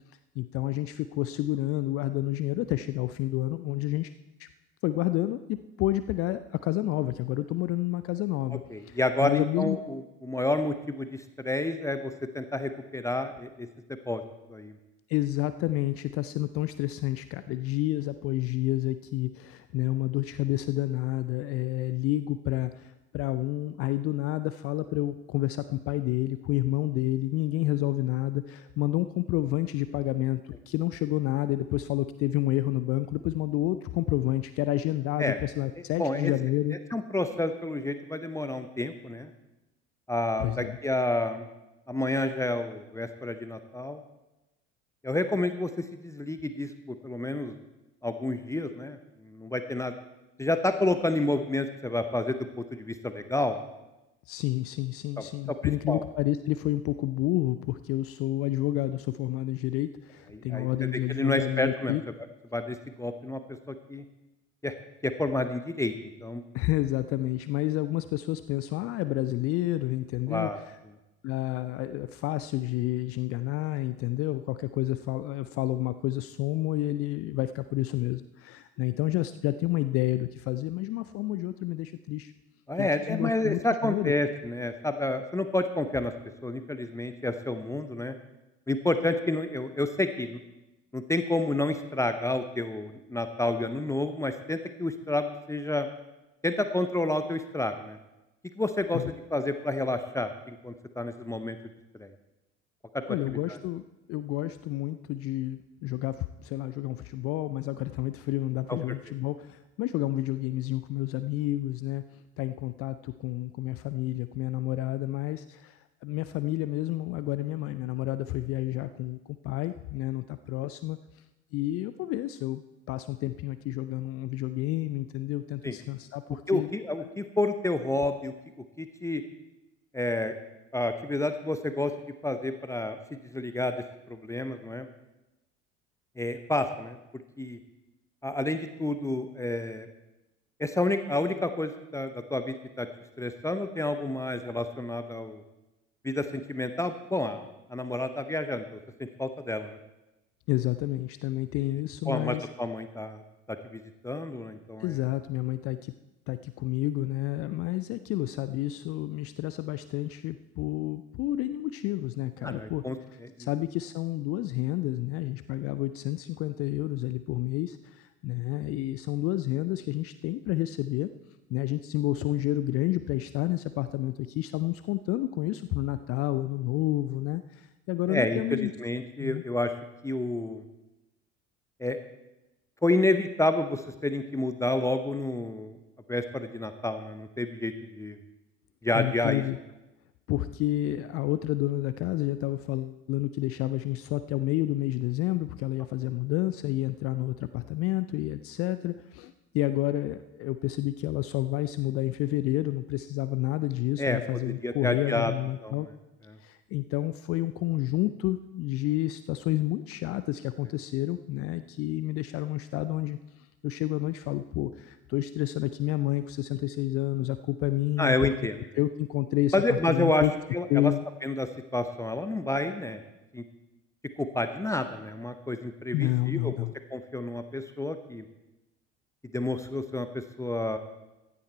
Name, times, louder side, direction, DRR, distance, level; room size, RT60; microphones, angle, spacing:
voice 1, 0.4-4.1 4.4-4.5 4.8-9.8 15.1-36.8 40.4-40.8 54.3-62.0 66.5-70.7 71.2-82.3 82.8-84.1 98.9-99.1 103.1-103.8 104.1-112.0 112.4-121.0 121.5-122.6 122.9-126.7 150.5-152.5 154.8-155.9 156.3-162.8 163.4-171.1 171.5-178.7 179.2-179.4 188.9-189.6 190.3-205.9 206.4-218.3 218.8-220.3 220.7-221.0 225.9-226.7, left 16 dB, 40° left, 13 dB, 0.5 m, -30 dB
voice 2, 8.7-13.7 14.1-14.2 14.5-14.8 35.2-35.4 36.0-36.3 36.9-39.3 40.1-41.5 41.9-44.0 45.0-47.5 48.0-49.9 50.4-52.4 52.7-53.6 55.6-56.0 60.3-60.7 61.1-62.0 62.5-64.0 64.6-64.7 65.0-66.4 70.3-70.6 82.7-86.1 86.4-88.1 88.7-90.4 90.9-95.9 96.4-98.0 98.6-99.0 99.3-101.6 101.9-102.1 102.9-103.0 103.5-103.6 108.7-108.8 125.6-125.8 126.5-128.3 128.8-129.2 129.9-130.3 130.7-131.9 132.2-133.0 133.3-133.7 134.1-134.9 136.2-137.0 137.4-137.6 138.2-139.9 140.6-142.9 143.2-145.4 146.0-147.4 147.7-148.8 149.2-149.8 152.1-153.2 153.5-154.9 162.4-163.0 163.4-163.5 178.1-179.7 180.0-180.6 181.8-182.0 182.8-185.8 186.1-188.2 188.8-189.4 204.0-205.3 205.6-205.8 218.0-218.5 219.5-220.2 220.5-220.9 221.2-223.0 223.3-223.4 224.2-226.6 226.9-228.2 229.3-230.8, left 2 dB, 10° left, 8 dB, 0.8 m, -29 dB
15.5 x 11.0 x 4.4 m, 1.0 s
figure-of-eight pair, 60°, 36 cm